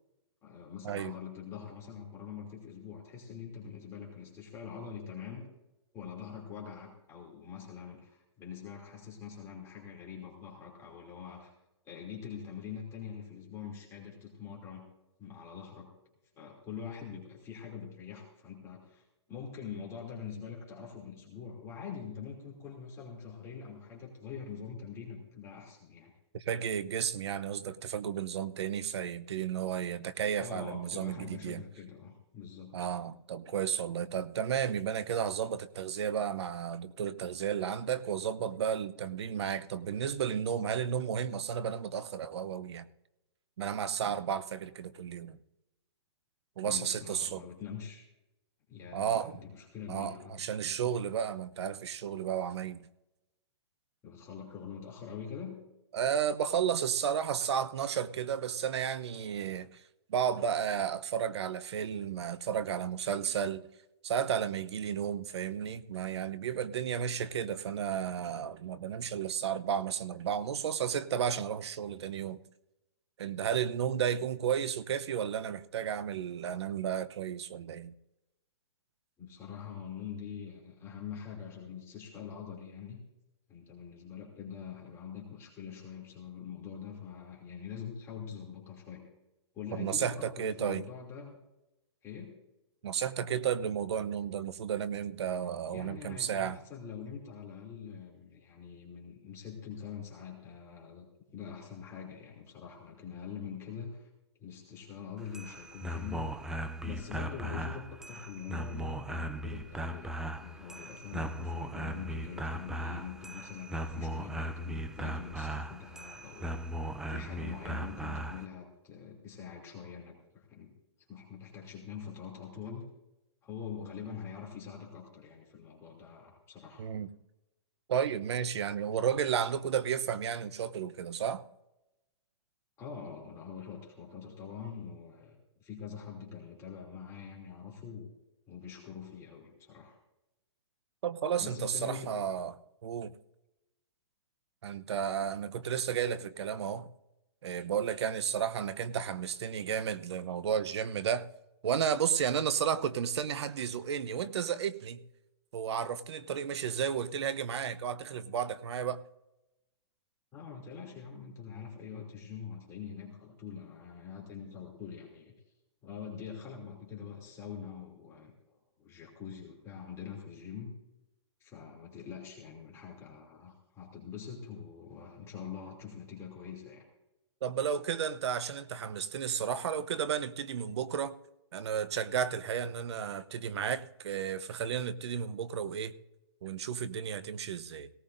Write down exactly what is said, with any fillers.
آه، مثلا ايوه. عضلة الظهر مثلا هتمرنها مرتين في الأسبوع، تحس إن أنت بالنسبة لك الاستشفاء العضلي تمام، ولا ظهرك وجعك، أو مثلا بالنسبة لك حاسس مثلا بحاجة غريبة في ظهرك، أو اللي هو آه، جيت التمرينة التانية اللي في الأسبوع مش قادر تتمرن على ظهرك. فكل واحد بيبقى فيه حاجة بتريحه، فأنت ممكن الموضوع ده بالنسبة لك تعرفه من أسبوع، وعادي أنت ممكن كل مثلا شهرين أو حاجة تغير نظام تمرينك، ده أحسن يعني. تفاجئ الجسم يعني، قصدك تفاجئه بنظام تاني فيبتدي ان هو يتكيف على اه النظام تبقى حاجة الجديد يعني. شبه كده، اه بالظبط. اه طب كويس والله. طب تمام، يبقى انا كده هظبط التغذية بقى مع دكتور التغذية اللي عندك، واظبط بقى التمرين معاك. طب بالنسبة للنوم، هل النوم مهم؟ اصل انا بنام متأخر او او أوي يعني، بنام على الساعة اربعة الفجر كده كل يوم، وبصحى ستة ما ما الصبح. بتنامش؟ يا لا اه. دي مشكلة اه كبيرة. عشان الشغل بقى، ما انت عارف الشغل بقى وعمايل. بتخلص شغل متأخر أوي كده؟ أه بخلص الصراحة الساعة اتناشر كده، بس أنا يعني بقعد بقى أتفرج على فيلم، أتفرج على مسلسل، ساعات على ما يجيلي نوم فاهمني، ما يعني بيبقى الدنيا ماشية كده، فأنا ما بنامش إلا الساعة اربعة مثلا، اربعة ونص، وأصحى ستة بقى عشان أروح الشغل تاني يوم. أنت هل النوم ده يكون كويس وكافي، ولا أنا محتاج أعمل أنام بقى كويس ولا إيه؟ بصراحة النوم دي أهم حاجة عشان الاستشفاء العضلي يعني. أنت بالنسبة لك كده هيبقى عندك مشكلة شوية بسبب الموضوع ده، فيعني لازم تحاول تظبطها شوية. واللي طب هيفيدك نصيحتك أكتر إيه في طيب؟ الموضوع ده إيه؟ نصيحتك إيه طيب لموضوع النوم ده؟ المفروض أنام إمتى أو أنام يعني كام هيبقى ساعة؟ أحسن لو نمت على الأقل يعني من ست لثمان ساعات، ده ده أحسن حاجة يعني بصراحة، لكن أقل من كده الاستشفاء العضلي مش هيكون Namo مهم. بس برضه اللي Amitabha, هيفيدك أكتر في الموضوع ده Namo هيبقى Amitabha, يعني هو هيبقى فيها Namo أرقام أرقام كده، Amitabha, ممكن مثلا لو في Namo اشتراكات ممكن Amitabha, تاخدها، لو Namo في حاجة معينة ممكن Amitabha. تعملها ت- تساعد شوية إنك يعني مش- ما تحتاجش تنام فترات أطول. هو غالبا هيعرف يساعدك أكتر يعني في الموضوع ده بصراحة. مم. طيب ماشي، يعني هو الراجل اللي عندكم ده بيفهم يعني وشاطر وكده صح؟ اه اه لا هو شاطر، هو شاطر طبعا، وفي كذا حد كان متابع معاه يعني يعرفه، وبيشكروا فيه قوي بصراحة. طب خلاص انت بس انت الصراحة. ناوي؟ هو انت انا كنت لسه جاي لك في الكلام اهو. إيه، بقول لك يعني الصراحة انك انت حمستني جامد لموضوع الجيم ده. وانا بص يعني انا الصراحة كنت مستني حد يزقني وانت زقتني، وعرفتني الطريق ماشي ازاي، وقلت لي هاجي معاك، اوعى تخلف بعضك معايا بقى. اه ما تقلقش يا عم، انت معانا في اي وقت الجيم وهتلاقيني هناك على طول، انا قاعد هناك على طول يعني. وأودي أدخلك بعد كده بقى الساونا و- والجاكوزي وبتاع عندنا في الجيم، فما تقلقش يعني من حاجة، هتتبسط وإن شاء الله هتشوف نتيجة كويسة يعني. طب لو كده انت، عشان انت حمستني الصراحة، لو كده بقى نبتدي من بكرة. انا اتشجعت الحقيقة ان انا ابتدي معاك، اه، فخلينا نبتدي من بكرة وايه، ونشوف الدنيا هتمشي ازاي.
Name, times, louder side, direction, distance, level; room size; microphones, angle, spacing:
voice 1, 0.4-5.5 5.9-11.5 11.8-14.9 15.2-15.9 16.3-26.1 30.4-32.9 46.6-48.1 48.7-50.4 50.8-50.9 54.0-55.6 79.2-83.0 83.5-89.1 89.5-91.3 92.0-92.3 95.7-101.1 101.3-104.1 104.4-106.2 106.8-110.1 110.4-116.5 117.1-120.7 121.1-122.9 123.4-126.9 132.8-138.1 138.5-140.0 141.4-142.2 160.3-165.3 165.8-170.7 171.4-176.9, left 7 dB, 20° left, 2.8 m, -44 dB
voice 2, 26.3-31.6 32.7-42.9 43.6-45.4 46.6-47.4 48.9-49.3 49.9-52.9 55.9-59.8 60.1-63.7 64.0-72.4 73.2-77.9 89.7-90.8 92.8-96.6 126.8-127.1 127.9-131.4 141.0-142.5 142.8-143.1 144.6-146.9 147.4-151.3 151.6-155.0 155.5-159.0 177.4-181.2 181.5-185.9 186.4-187.9, right 8 dB, 70° right, 0.8 m, -33 dB
sound 1, 105.2-118.5, right 1 dB, 5° right, 0.4 m, -38 dB
18.5 x 17.5 x 2.6 m
hypercardioid pair, 155°, 15 cm